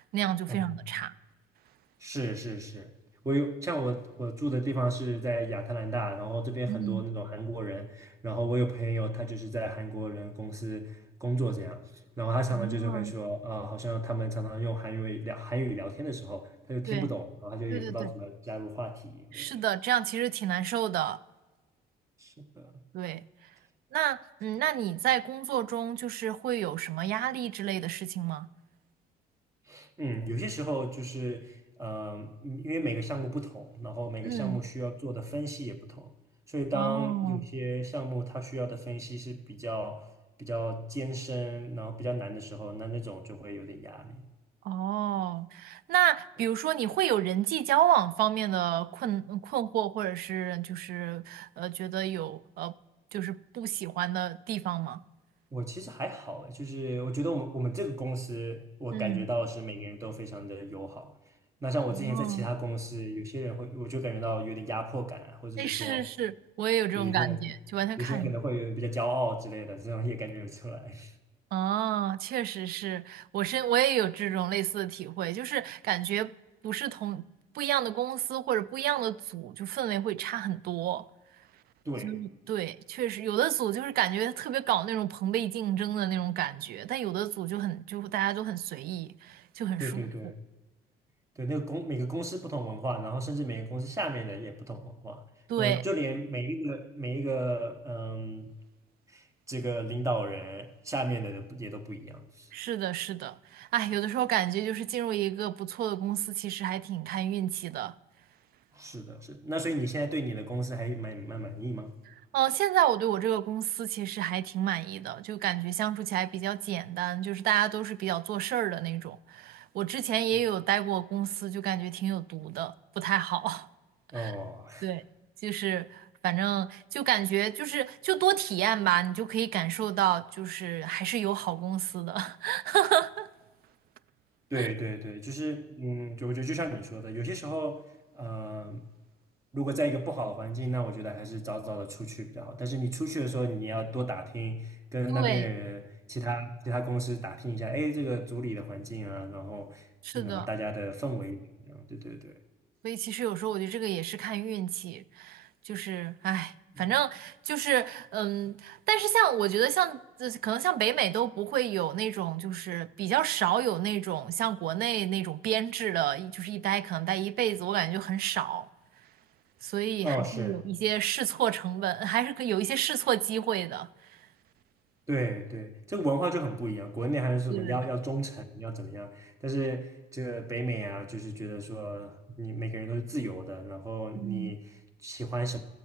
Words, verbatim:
那样就非常的差。是是是，我有像我我住的地方是在亚特兰大，然后这边很多那种韩国人，然后我有朋友他就是在韩国人公司工作这样，然后他常常就是会哦，说，呃，好像他们常常用韩语聊韩语聊天的时候，他就听不对懂，然后他就也不知道怎对对对，么加入话题。是的，这样其实挺难受的。是的。对，那嗯，那你在工作中就是会有什么压力之类的事情吗？嗯，有些时候就是，呃，因为每个项目不同，然后每个项目嗯，需要做的分析也不同，所以当有哦，些项目它需要的分析是比较比较艰深，然后比较难的时候，那那种就会有点压力。哦，那比如说你会有人际交往方面的困困惑，或者是就是呃觉得有呃就是不喜欢的地方吗？我其实还好诶，就是我觉得我们我们这个公司，我感觉嗯，到是每个人都非常的友好。那像我之前在其他哦，公司，有些人会我就感觉到有点压迫感啊，或者哎，是是是说是，我也有这种有些人感觉，就完全有些人可看能会有比较骄傲之类的，这种也感觉得出来。哦，确实是，我是我也有这种类似的体会，就是感觉不是同不一样的公司或者不一样的组，就氛围会差很多。就对，对，确实有的组就是感觉特别搞那种朋辈竞争的那种感觉，但有的组就很就大家都很随意，就很对舒服。对对对，那个公每个公司不同文化，然后甚至每个公司下面的也不同文化，嗯，对，就连每一个每一个嗯，这个领导人下面的也都不一样。是的，是的，哎，有的时候感觉就是进入一个不错的公司，其实还挺看运气的。是的，是的。那所以你现在对你的公司还蛮蛮满意吗？哦，现在我对我这个公司其实还挺满意的，就感觉相处起来比较简单，就是大家都是比较做事儿的那种。我之前也有待过公司，就感觉挺有毒的，不太好。哦，对，就是反正就感觉就是就多体验吧，你就可以感受到，就是还是有好公司的。对对对，就是嗯，就我觉得就像你说的，有些时候，呃，如果在一个不好的环境，那我觉得还是早早的出去比较好。但是你出去的时候，你要多打听，跟那边的对，人、其他其他公司打听一下，哎，这个组里的环境啊，然后呃，大是的。家的氛围，啊，对对对，所以其实有时候我觉得这个也是看运气，就是唉，反正就是嗯，但是像我觉得像呃可能像北美都不会有那种就是比较少有那种像国内那种编制的，就是一待可能待一辈子，我感觉就很少，所以还哦，是有一是。些试错成本，还是可以有一些试错机会的。对对，这个文化就很不一样。国内还是说什么要对，要忠诚，要怎么样？但是这个北美啊，就是觉得说你每个人都是自由的，然后嗯。你喜欢什么。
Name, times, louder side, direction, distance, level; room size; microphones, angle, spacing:
voice 1, 0.1-1.1 6.7-7.0 12.5-13.1 16.9-17.1 17.7-18.1 19.3-21.2 22.9-23.2 23.9-28.5 34.2-34.6 36.7-37.4 44.6-52.7 53.1-55.0 58.9-59.2 61.9-62.5 65.6-68.3 71.5-76.3 76.6-77.2 77.5-81.1 82.0-90.0 95.5-95.8 102.5-107.9 112.3-123.7 124.1-124.3 124.8-125.0 125.4-133.3 134.6-134.7 145.1-145.5 150.0-150.5 152.8-168.7 169.6-173.9 177.5-177.8 184.1-184.5, right 12 dB, 65° right, 0.4 m, -30 dB
voice 2, 2.0-2.9 3.2-11.8 12.2-19.6 22.2-22.7 29.7-36.1 36.5-40.1 40.4-44.3 55.5-61.1 61.6-66.0 67.0-67.4 68.0-71.1 81.8-82.1 89.8-90.4 91.4-95.2 95.6-98.5 99.1-102.5 108.7-111.9 124.1-124.9 134.5-137.8 138.1-138.8 139.5-149.9 150.1-152.4 156.8-156.9 170.0-170.6 175.1-185.6, right 2 dB, 15° right, 1.0 m, -34 dB
15.0 x 7.0 x 4.5 m
cardioid pair, 110°, 17 cm